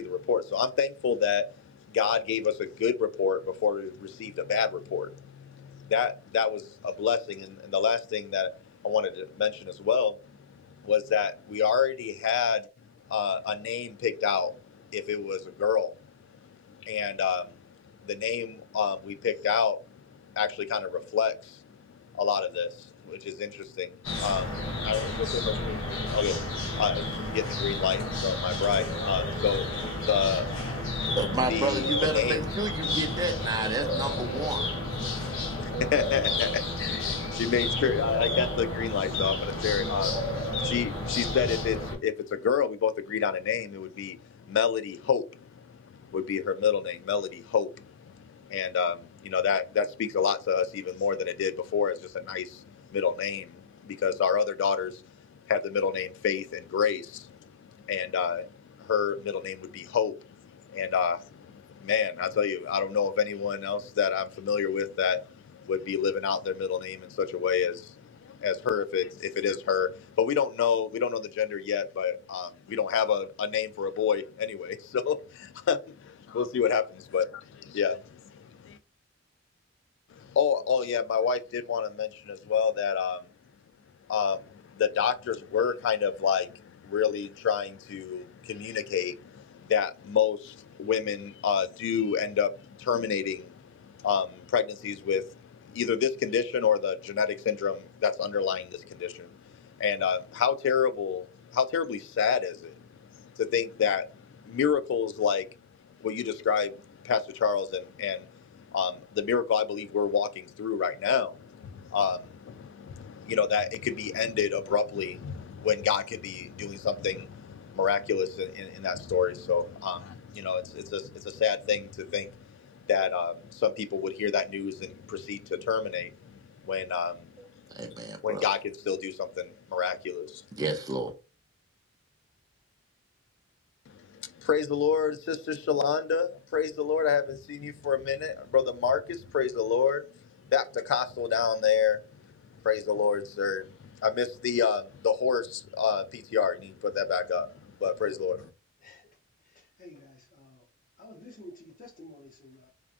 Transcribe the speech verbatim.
the report. So I'm thankful that God gave us a good report before we received a bad report. That that was a blessing. And, and the last thing that I wanted to mention as well was that we already had uh, a name picked out if it was a girl. And um, the name um, we picked out actually kind of reflects a lot of this, which is interesting. Um, I don't know so much. Okay, uh, get the green light from my bride. Uh, so the my the, brother, you better name, make sure you get that now. That's number one. She made sure I, I got the green light, so I'm gonna share it. Uh, she she said if it's if it's a girl, we both agreed on a name. It would be Melody Hope. Would be her middle name, Melody Hope. And, um, you know, that, that speaks a lot to us even more than it did before. It's just a nice middle name because our other daughters have the middle name Faith and Grace. And uh, her middle name would be Hope. And, uh, man, I'll tell you, I don't know if anyone else that I'm familiar with that would be living out their middle name in such a way as as her, if it if it is her. But we don't know we don't know the gender yet, but um, we don't have a, a name for a boy anyway. So we'll see what happens. But, yeah. Oh, oh yeah, my wife did want to mention as well that um, um, the doctors were kind of like really trying to communicate that most women uh, do end up terminating um, pregnancies with either this condition or the genetic syndrome that's underlying this condition. And uh, how terrible, how terribly sad is it to think that miracles like what you described, Pastor Charles, and, and um, the miracle I believe we're walking through right now, um, you know, that it could be ended abruptly when God could be doing something miraculous in, in, in that story. So, um, you know, it's it's a, it's a sad thing to think that um, some people would hear that news and proceed to terminate when um, Amen, when brother. God can still do something miraculous. Yes, Lord. Praise the Lord, Sister Shalonda. Praise the Lord. I haven't seen you for a minute. Brother Marcus, praise the Lord. Baptist Costal down there. Praise the Lord, sir. I missed the uh, the horse uh, P T R. You need to put that back up. But praise the Lord. Hey, guys. Uh, I was listening to your testimonies, and uh,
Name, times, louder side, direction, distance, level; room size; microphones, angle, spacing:
voice 1, 0.0-1.5 1.9-8.5 8.8-10.1 10.8-12.6 13.1-15.9 16.7-17.6 18.0-20.0 20.3-21.6 22.1-29.7 30.1-30.5 31.4-32.5 35.1-35.2 35.5-40.1 40.6-44.2 44.5-45.8 46.1-55.0 55.5-57.5 57.8-58.5 58.8-60.1 60.4-78.8 80.3-83.2 84.1-99.3 99.8-102.8 103.1-105.5 106.0-108.3 108.5-122.4 122.9-127.3 128.2-130.4 134.2-140.0 140.5-142.0 142.6-143.7 144.0-148.5, left 7 dB, 65° left, 0.3 m, -28 dB
sound 1, 24.0-42.0, left 2 dB, 80° left, 0.8 m, -31 dB
voice 2, 31.1-34.7 127.7-128.4 130.6-131.1, right 2 dB, 20° right, 0.4 m, -30 dB
voice 3, 149.5-150.6 151.0-152.7, left 1 dB, 45° left, 0.7 m, -50 dB
2.7 x 2.2 x 2.4 m
head